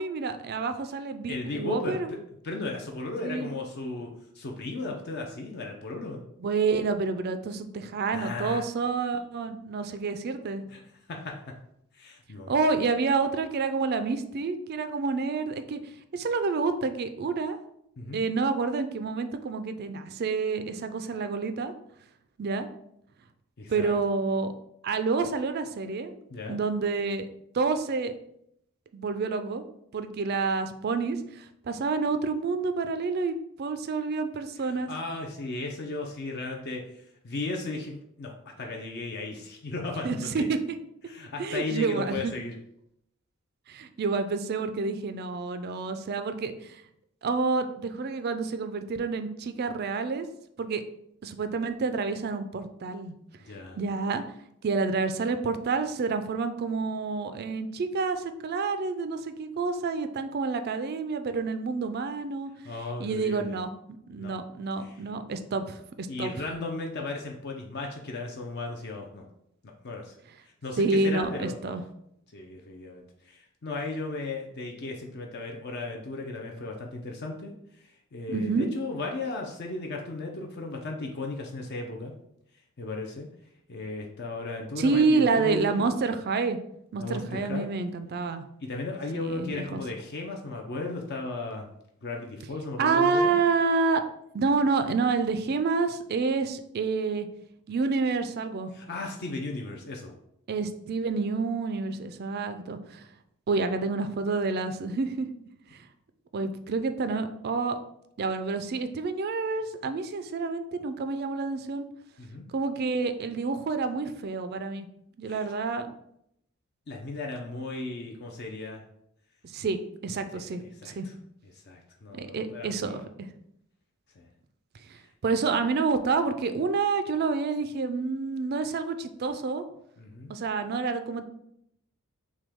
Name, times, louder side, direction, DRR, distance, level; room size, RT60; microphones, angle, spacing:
voice 1, 0.0-2.1 3.2-3.5 6.4-10.7 12.5-15.8 16.1-17.6 18.1-21.7 22.4-22.7 23.7-24.5 24.8-26.2 26.5-27.3 27.5-28.1 28.9-29.6 29.9-34.9 40.0-40.8 41.4-42.3 43.7-46.8 47.2-50.3 50.6-50.8 51.2-53.1 53.8-54.2 54.6-62.5 63.0-63.7 64.1-66.3 70.8-71.8 78.3-78.7 84.8-86.6 86.9-88.4 89.1-89.8 92.8-94.0 94.3-97.3 97.7-98.7 100.5-103.0 103.5-105.3 105.7-105.9 106.3-107.8 108.2-111.9 112.5-114.9 115.2-115.9 119.4-121.1 122.1-123.3 124.9-125.0 125.2-129.6 130.3-131.2, right 4 dB, 45° right, 9 dB, 0.4 m, -28 dB
voice 2, 1.3-6.2 8.1-8.6 10.7-10.8 11.1-11.6 11.9-12.6 18.0-18.2 23.6-23.9 26.3-26.6 34.6-36.9 37.2-40.5 41.1-42.5 53.5-53.8 62.6-63.6 64.2-64.3 64.8-65.0 66.1-69.3 69.8-70.1 70.6-71.8 72.3-82.1 82.8-83.3 83.7-85.8 87.0-87.7 88.6-91.7 92.0-93.4 98.7-100.1 112.2-112.5 115.2-115.4 116.9-118.8 120.3-121.1 121.5-123.0 124.2-124.3 130.0-130.3, left 2 dB, 45° left, 1 dB, 0.5 m, -36 dB
6.0 x 2.2 x 3.5 m, 0.75 s
head